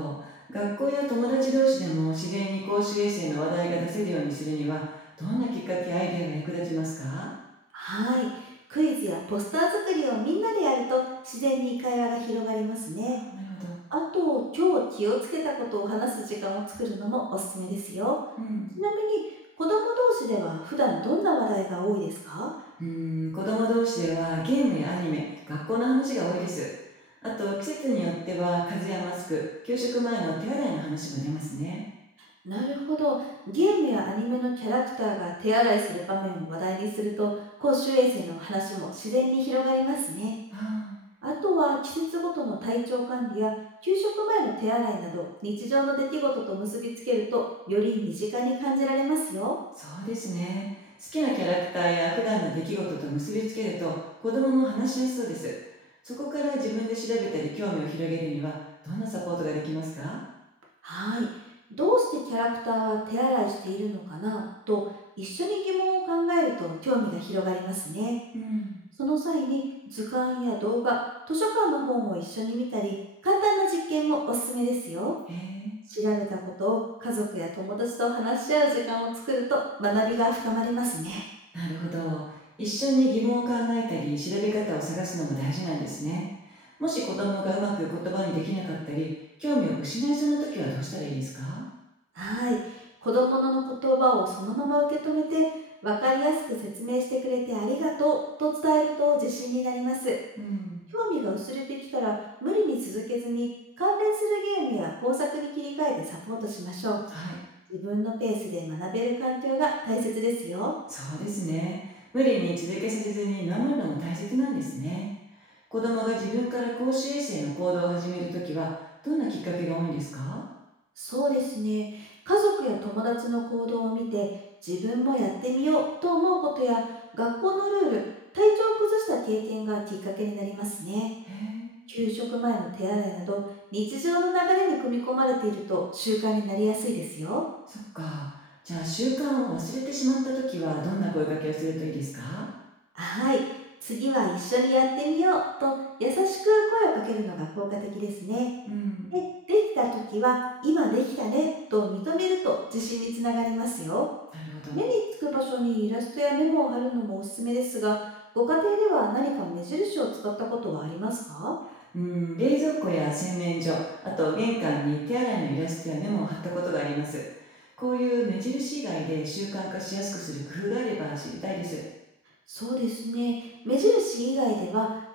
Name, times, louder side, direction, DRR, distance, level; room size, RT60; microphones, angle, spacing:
voice 1, 0.0-7.3 13.1-13.8 18.4-18.7 22.8-26.7 27.2-31.8 40.5-41.0 49.8-55.5 56.0-58.5 58.8-60.2 68.3-68.8 75.3-75.7 81.5-86.2 86.5-89.1 89.4-91.6 100.4-100.8 107.1-107.3 110.9-115.1 115.7-120.4 131.2-131.7 137.9-142.5 148.7-149.1 154.3-154.8 161.9-171.8, right 1 dB, 5° right, -9 dB, 1.2 m, -29 dB
voice 2, 7.7-13.2 13.9-18.2 18.8-19.2 19.6-22.5 32.4-40.3 41.2-43.5 43.8-49.5 60.8-61.3 61.7-64.8 65.2-68.2 69.0-69.6 69.9-71.0 71.3-72.9 73.2-75.2 75.9-81.2 92.2-95.5 95.8-100.2 100.9-102.1 102.4-103.5 103.8-107.0 107.7-110.7 121.0-124.3 124.6-126.8 127.1-128.0 128.3-131.1 131.9-133.4 133.7-137.4 142.9-145.7 146.0-148.5 149.1-149.2 149.5-150.4 150.6-154.1 154.7-157.9 158.3-161.5 172.5-174.9, equal, 70° right, -3 dB, 0.6 m, -26 dB
3.8 x 2.6 x 2.8 m, 0.89 s
head